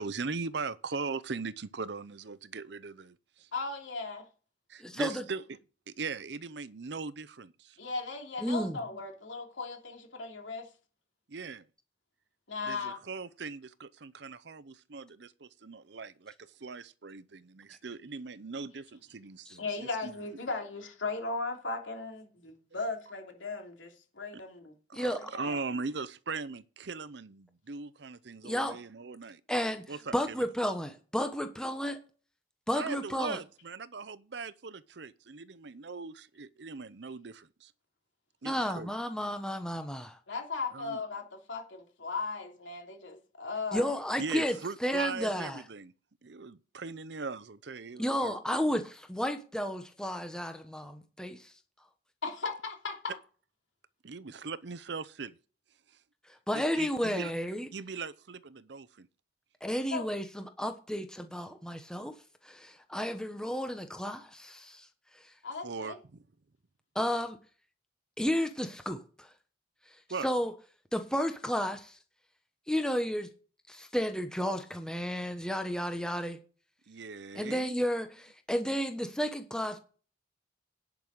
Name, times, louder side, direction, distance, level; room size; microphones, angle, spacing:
voice 1, 0.0-3.5 4.7-5.6 5.9-7.8 11.3-11.7 12.6-20.2 24.9-29.4 29.9-30.4 32.8-37.7 38.4-38.9 40.7-41.0 44.2-45.9 46.2-48.4 54.0-55.4 56.5-57.3 57.7-59.1 65.6-66.2 70.1-70.3 76.9-77.7, right 4 dB, 65° right, 0.7 m, -40 dB
voice 2, 3.5-4.2 7.8-10.7 12.5-13.0 19.6-24.7 25.4-25.6 40.3-43.9 52.2-53.2 59.9-60.0 65.4-66.0, left 3 dB, 80° left, 3.1 m, -37 dB
voice 3, 4.8-5.2 8.4-8.8 19.5-19.6 24.9-25.2 28.4-28.8 29.5-29.8 30.1-32.0 32.7-33.4 38.4-40.2 43.7-44.6 44.8-45.6 48.0-51.5 56.3-57.7 59.6-62.1 62.4-64.9 66.9-67.4 68.2-69.3 70.2-70.5 70.9-72.0 72.7-73.3 73.7-76.4 77.3-79.8, equal, 5° left, 1.0 m, -32 dB
10.5 x 6.1 x 6.6 m
head